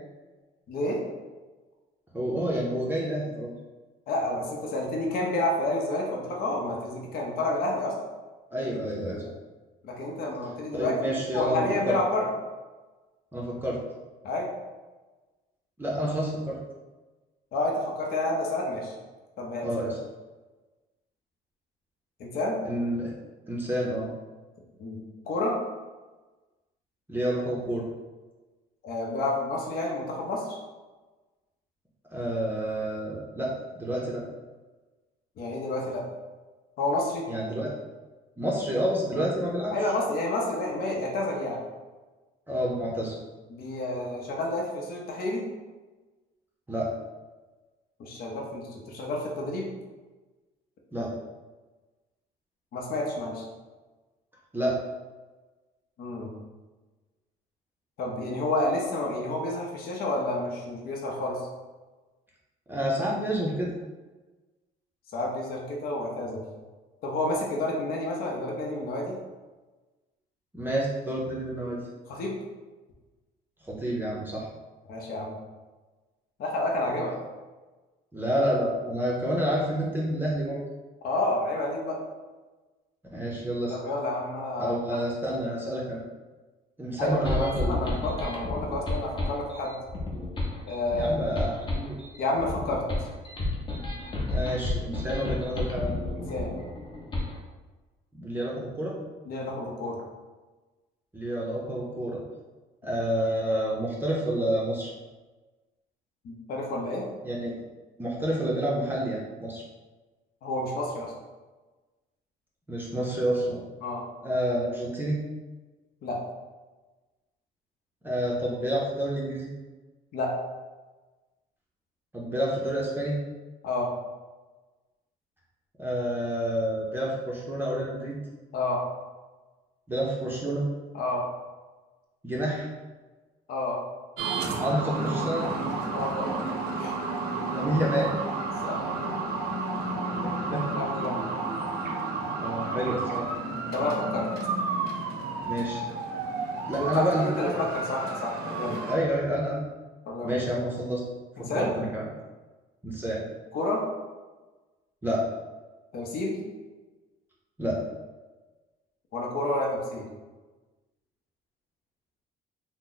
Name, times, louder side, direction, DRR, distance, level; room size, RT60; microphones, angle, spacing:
voice 1, 0.7-1.0 4.1-8.0 9.8-11.0 11.3-12.3 14.2-14.5 17.5-18.9 19.4-19.7 22.2-22.6 24.8-25.0 25.3-25.6 28.8-30.6 35.4-36.0 36.8-37.2 39.7-41.6 43.5-45.4 48.0-49.7 51.0-51.1 52.7-53.5 56.0-56.3 58.0-61.4 65.1-66.4 67.0-69.2 72.1-72.3 74.9-75.3 76.4-77.1 81.0-82.0 83.7-84.8 87.0-89.8 90.7-91.1 92.2-92.8 96.2-96.5 99.3-100.0 106.2-107.1 110.4-111.1 113.8-114.0 116.0-116.2 120.1-120.3 123.6-123.9 128.5-128.8 130.9-131.2 133.5-133.8 135.9-136.3 136.8-136.9 138.6-139.1 140.7-141.3 143.7-144.3 146.8-148.8 150.1-150.3 151.4-151.7 153.5-153.8 155.9-156.4 159.1-160.1, left 2 dB, 60° left, -1 dB, 0.7 m, -29 dB
voice 2, 2.1-3.5 8.5-9.2 10.7-11.9 13.3-13.8 15.8-16.6 19.6-20.0 22.6-23.1 23.5-24.1 27.1-27.9 32.1-34.2 37.3-37.7 38.4-39.7 42.5-43.1 46.7-46.9 50.9-51.1 54.5-54.8 62.7-63.7 70.5-71.8 73.7-74.5 78.1-80.6 83.1-83.8 84.6-86.0 86.8-88.0 91.0-92.0 94.3-96.0 98.1-99.0 101.1-102.2 102.8-104.9 107.2-107.5 108.0-109.6 112.7-113.6 114.2-115.2 118.0-119.5 122.1-123.2 125.8-128.2 129.9-130.7 132.2-132.7 134.6-135.5 137.5-138.1 140.2-140.8 142.4-143.3 145.4-145.8 146.7-147.5 148.9-149.7 150.2-151.0 151.4-152.1 152.8-153.2 155.0-155.2 157.6-157.8, equal, 10° right, -5 dB, 0.5 m, -29 dB
sound 1, 87.0-97.4, left 2 dB, 30° left, 0.7 m, -31 dB
sound 2, 134.2-148.9, right 3 dB, 70° right, 0.5 m, -31 dB
2.8 x 2.0 x 3.8 m, 1.2 s
cardioid pair, 110°, 17 cm